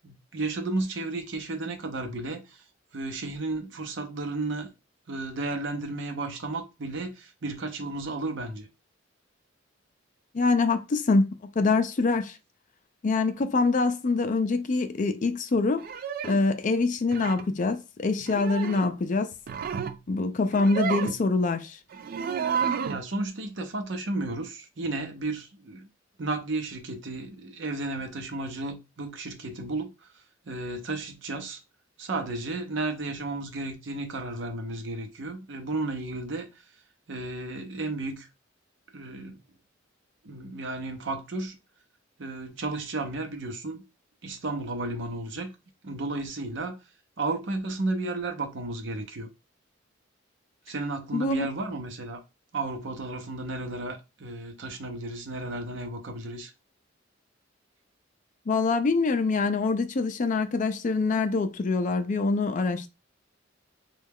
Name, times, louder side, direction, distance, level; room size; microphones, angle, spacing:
voice 1, 0.0-2.6 2.9-4.7 5.1-8.7 22.8-25.9 26.2-30.1 30.5-31.6 32.0-36.5 37.1-38.3 38.9-39.4 40.2-41.6 42.2-43.8 44.2-45.5 45.8-46.8 47.2-49.3 50.7-52.2 52.5-56.5, right 2 dB, 65° right, 0.7 m, -33 dB
voice 2, 10.3-12.4 13.0-15.8 16.2-19.3 20.1-21.8 51.1-51.5 58.5-62.9, left 3 dB, 40° left, 0.4 m, -25 dB
sound 1, 15.8-16.4 17.1-17.5 18.2-18.9 19.3-20.0 20.5-21.2 21.9-23.0, right 7 dB, 50° right, 0.3 m, -31 dB
3.2 x 2.3 x 3.5 m
head